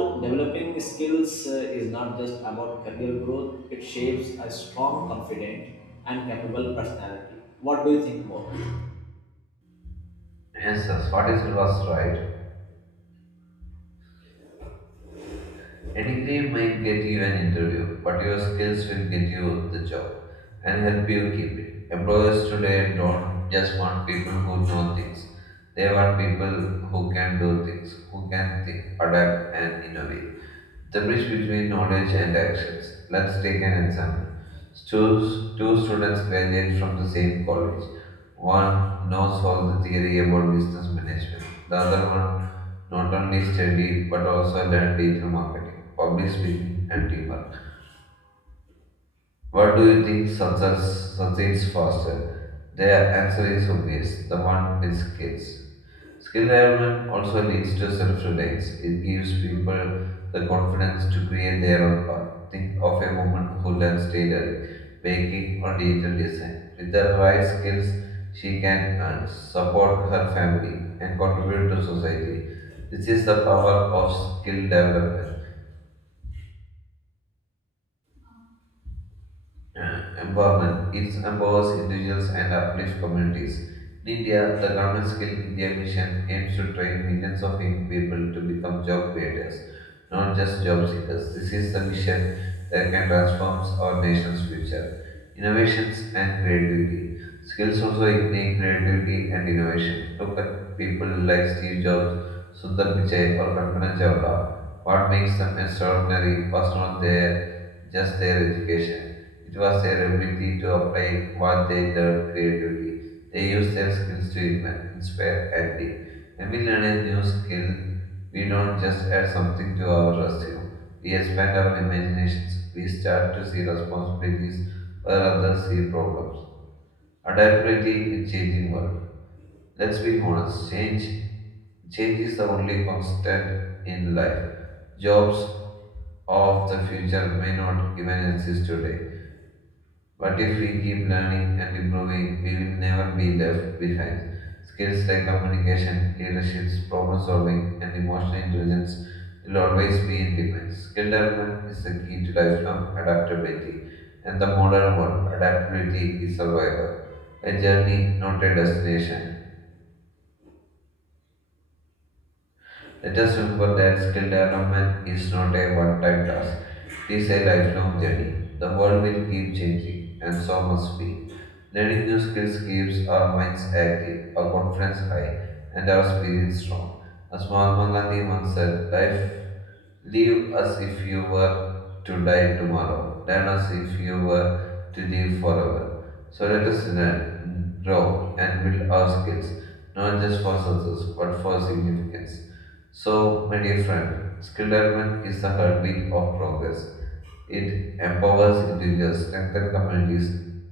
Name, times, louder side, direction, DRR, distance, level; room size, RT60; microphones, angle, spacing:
voice 1, 0.0-8.8, equal, 25° left, -4 dB, 1.6 m, -28 dB
voice 2, 10.5-12.2 14.4-14.7 15.0-20.1 20.6-30.6 30.9-34.6 34.9-38.1 38.4-42.6 42.9-47.8 49.5-52.4 52.7-55.5 56.0-60.0 60.3-62.3 62.5-67.9 68.3-72.4 72.7-75.3 79.7-83.6 84.0-94.8 95.4-100.5 100.8-104.5 104.8-107.4 107.8-109.0 109.5-112.9 113.3-117.8 118.3-120.6 121.0-126.3 127.2-128.9 129.8-131.1 131.9-133.5 133.9-134.4 135.0-135.5 136.3-139.0 140.2-144.5 144.8-156.9 157.3-159.3 162.6-171.5 171.7-175.4 175.7-176.9 177.3-179.2 180.0-181.6 182.0-184.7 184.9-185.9 186.3-192.4 192.9-194.1 194.5-196.8 197.5-200.3, right 1 dB, 30° right, -3 dB, 1.8 m, -23 dB
8.0 x 7.9 x 3.2 m, 1.2 s
head